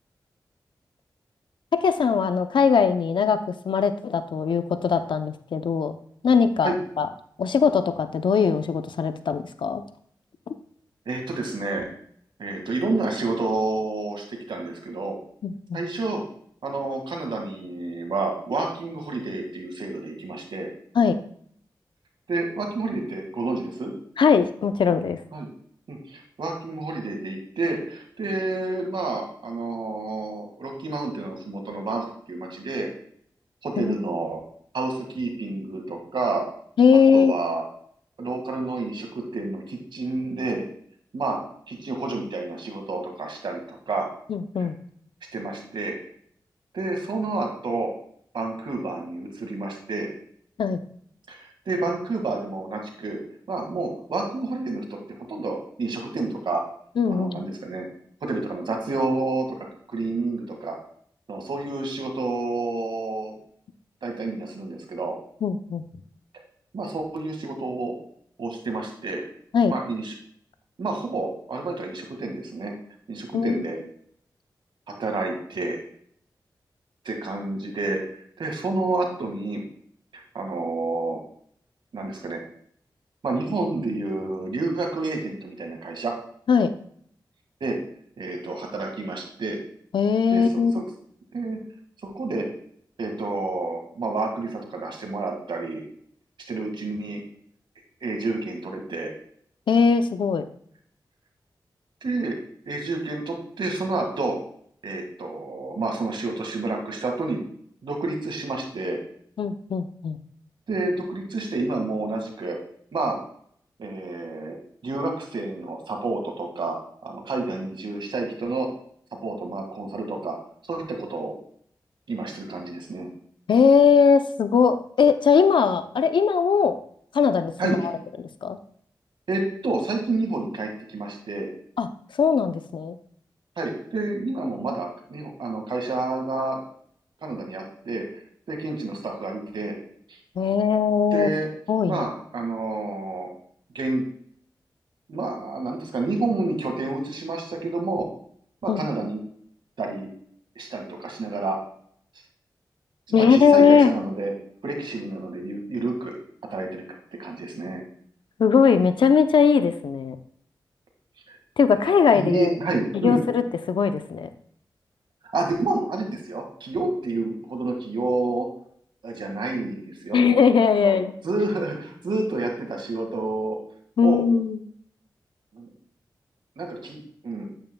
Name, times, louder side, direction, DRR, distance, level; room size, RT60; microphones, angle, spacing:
voice 1, 1.7-6.0 6.2-7.1 7.4-9.8 10.5-10.6 15.4-15.8 20.9-21.2 24.2-25.2 33.8-34.0 36.8-37.3 44.3-44.8 50.6-50.8 57.0-57.4 65.4-65.8 69.5-69.7 73.3-73.6 86.5-86.7 89.9-90.7 99.7-100.4 109.4-110.2 123.5-126.8 127.1-127.9 128.4-128.6 131.8-131.9 132.1-133.0 140.4-141.3 141.7-142.0 148.7-148.8 153.1-153.9 158.4-160.2 161.6-162.5 162.9-164.3 170.1-171.1 174.0-174.6, left 6 dB, 85° left, 10 dB, 0.6 m, -20 dB
voice 2, 11.1-11.9 12.4-15.1 15.7-16.2 16.6-20.7 22.3-23.9 25.3-25.5 25.9-32.9 33.6-34.4 34.7-36.4 37.1-37.6 38.2-40.6 41.1-41.4 41.7-44.1 45.3-46.0 46.7-47.9 48.3-50.1 51.3-53.2 53.5-55.0 55.3-56.6 57.1-57.9 58.2-59.5 59.9-60.8 61.3-63.4 64.0-65.2 66.7-68.0 68.4-69.2 69.7-70.1 70.8-72.7 73.1-73.8 75.0-75.8 77.1-78.0 78.4-79.6 80.1-81.2 81.9-82.4 83.2-86.1 87.6-87.8 88.2-89.6 90.3-90.8 91.3-91.6 92.0-92.5 93.0-95.8 96.5-97.2 98.0-99.1 102.0-102.4 102.7-104.4 104.8-107.5 107.8-109.0 110.7-112.6 112.9-113.2 113.8-114.6 114.8-116.8 117.0-118.7 119.2-120.4 120.7-121.3 122.1-123.1 127.6-127.8 129.3-131.5 133.6-136.6 137.2-138.0 138.5-139.7 140.1-140.2 141.1-141.5 141.9-143.3 143.7-144.0 145.1-148.1 148.6-149.2 149.8-150.1 150.6-151.6 153.1-154.3 154.6-156.1 156.5-156.8 157.2-157.8 161.3-161.4 162.1-163.2 165.3-168.5 169.0-170.4 170.8-171.0 171.2-173.6 174.0-174.2 175.5-175.7 176.6-177.4, right 3 dB, 80° right, 2 dB, 1.8 m, -29 dB
9.1 x 8.7 x 2.2 m, 0.64 s
cardioid pair, 50°, 8 cm